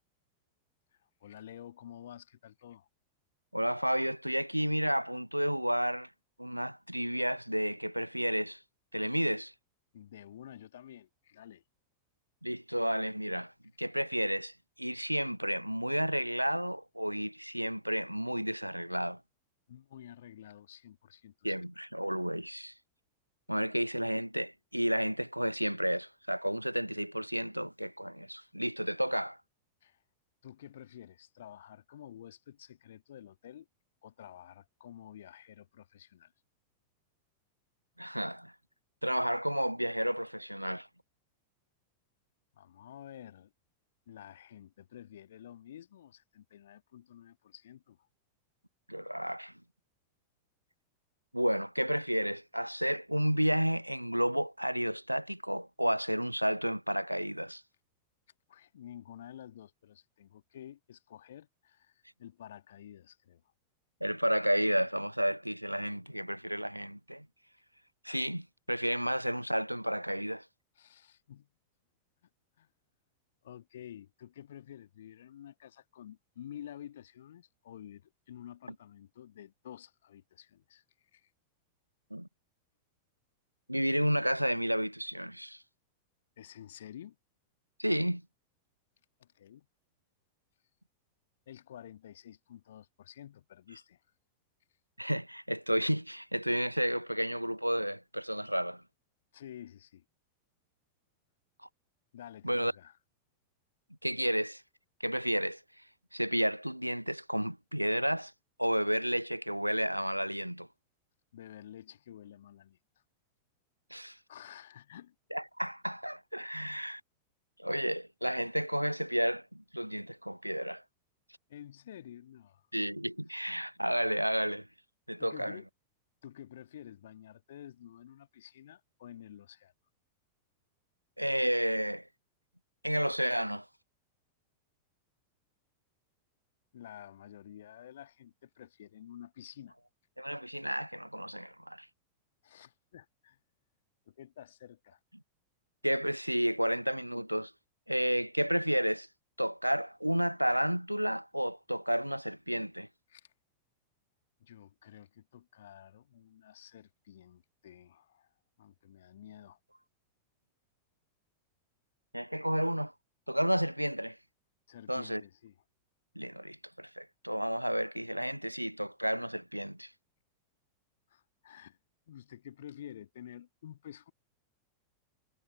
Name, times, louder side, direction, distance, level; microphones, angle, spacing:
voice 1, 0.9-2.9 9.9-11.6 19.7-21.7 29.8-30.0 30.4-33.7 34.0-36.3 42.5-43.5 44.1-48.0 58.5-63.4 70.8-71.5 72.6-72.7 73.4-80.8 81.1-81.3 86.4-87.2 89.2-89.7 91.5-94.0 99.3-100.0 102.1-103.0 111.3-112.8 114.0-115.1 116.5-116.6 121.5-122.6 123.3-123.5 125.2-125.7 126.2-129.7 136.7-139.8 142.4-143.4 144.1-145.0 153.1-153.3 154.4-158.3 158.6-159.6 164.7-165.5 171.1-171.8 172.1-174.1, left 11 dB, 60° left, 1.8 m, -50 dB
voice 2, 3.5-6.1 6.4-8.6 8.9-9.5 12.4-13.5 13.8-14.5 14.8-19.2 21.4-22.7 23.5-29.4 38.0-38.5 39.0-40.9 48.9-49.5 51.3-57.6 64.0-67.3 68.0-70.4 82.1-82.3 83.7-85.6 87.8-88.2 95.0-98.8 102.4-102.7 104.0-104.6 105.0-105.6 106.1-108.3 108.6-110.7 113.9-114.2 115.3-117.0 117.6-120.8 122.7-124.7 125.1-125.6 131.2-132.0 132.8-133.7 140.2-141.9 145.8-147.5 147.9-149.1 149.4-152.9 162.1-162.9 163.3-164.2 164.9-165.2 166.2-169.9, equal, 90° right, 0.8 m, -31 dB
figure-of-eight pair, 90°, 0 cm